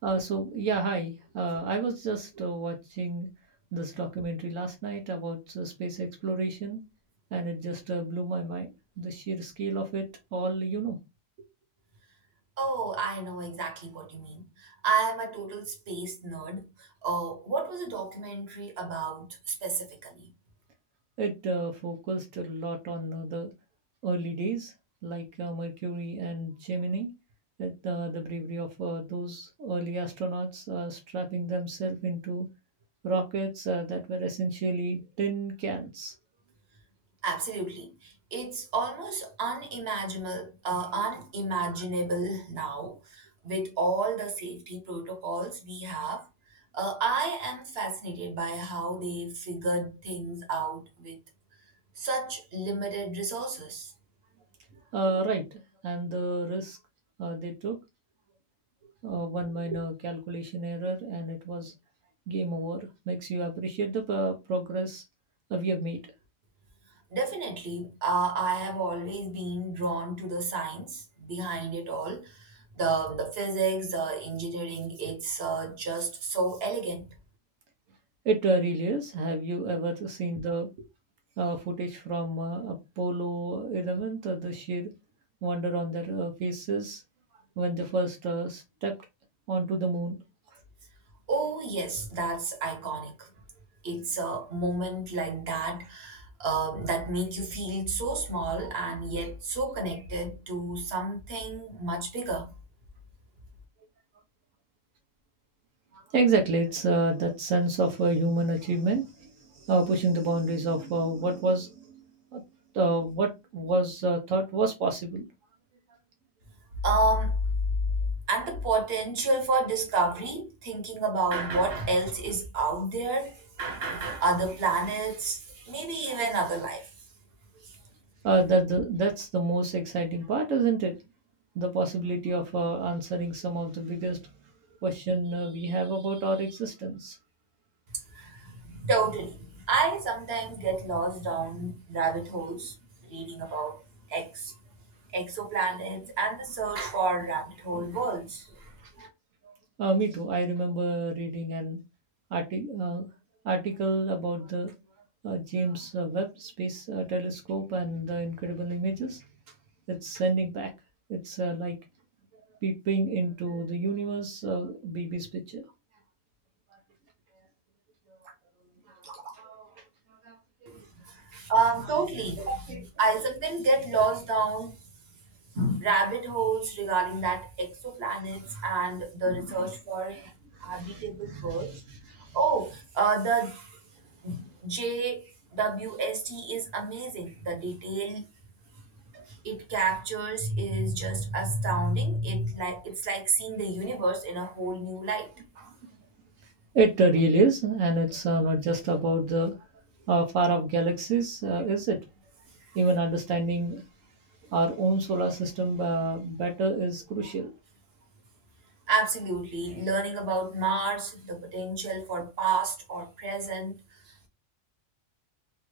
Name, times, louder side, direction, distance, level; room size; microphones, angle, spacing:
voice 1, 0.0-3.3 3.7-6.8 7.3-10.0 10.3-11.0 21.2-23.5 24.0-24.7 25.0-27.1 27.6-32.5 33.0-36.1 54.9-55.4 55.8-56.8 57.2-57.8 59.0-61.7 62.3-65.0 65.5-66.0 78.2-80.7 81.4-84.9 85.4-87.0 87.6-88.9 89.5-90.2 105.9-109.3 109.5-112.0 112.3-112.4 112.7-115.3 128.2-131.0 131.6-134.2 134.8-137.2 149.0-149.1 149.4-149.5 149.8-151.8 152.3-153.1 153.4-154.7 155.2-159.2 159.9-160.7 161.1-161.8 162.6-165.6 166.7-166.8 168.2-168.3 169.0-169.8 170.2-170.4 170.6-170.8 172.7-172.8 180.6-181.8 182.1-182.4 189.1-189.3 196.7-199.6 200.1-202.0 202.7-203.8 204.5-207.5, right 2 dB, 80° right, 1.0 m, -29 dB
voice 2, 12.6-20.3 37.2-51.2 52.0-53.9 67.1-77.0 91.3-93.3 93.8-102.5 116.8-117.4 117.8-117.9 118.3-126.9 127.6-127.7 137.9-142.7 143.0-143.8 144.1-144.5 145.1-149.1 170.7-174.7 175.5-180.3 180.6-181.8 182.3-183.8 184.2-188.2 189.3-195.7 208.9-214.3, right 3 dB, 55° right, 1.2 m, -30 dB
3.4 x 2.4 x 3.0 m
omnidirectional pair, 1.3 m